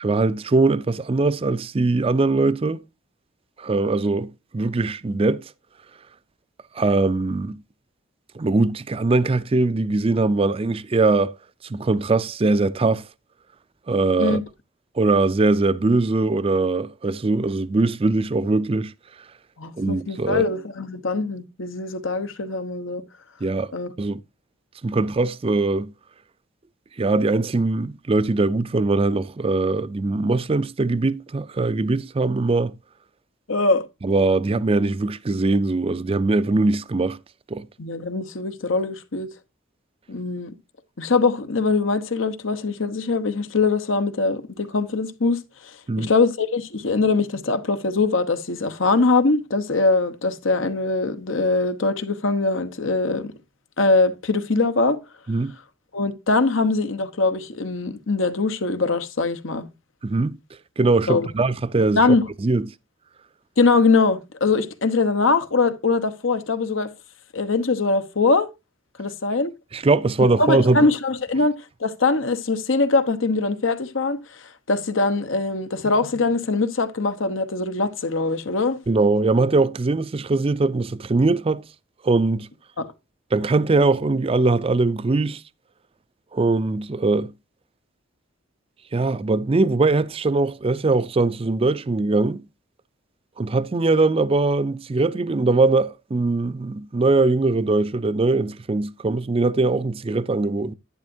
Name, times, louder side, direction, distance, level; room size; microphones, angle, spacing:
voice 1, 0.0-2.8 3.6-5.4 6.7-7.6 8.3-11.3 11.7-13.0 13.9-14.4 15.0-18.9 19.8-20.4 23.4-23.7 24.0-24.2 24.8-25.9 27.0-32.7 34.0-37.2 37.5-37.7 45.9-46.1 55.3-55.6 60.0-60.4 60.8-62.0 62.4-62.7 69.7-70.9 78.9-81.6 82.0-82.5 83.3-85.4 86.3-87.3 88.9-92.4 93.4-100.7, right 3 dB, 30° right, 0.4 m, -21 dB
voice 2, 19.6-23.0 23.7-23.9 33.5-33.8 37.8-39.3 40.1-40.5 41.0-45.4 46.0-53.3 53.8-55.0 55.9-59.7 61.1-61.3 62.0-62.3 63.6-66.9 67.3-68.5 69.0-69.5 70.4-78.8 82.8-82.9, left 3 dB, 85° left, 1.1 m, -22 dB
11.0 x 9.8 x 2.7 m
head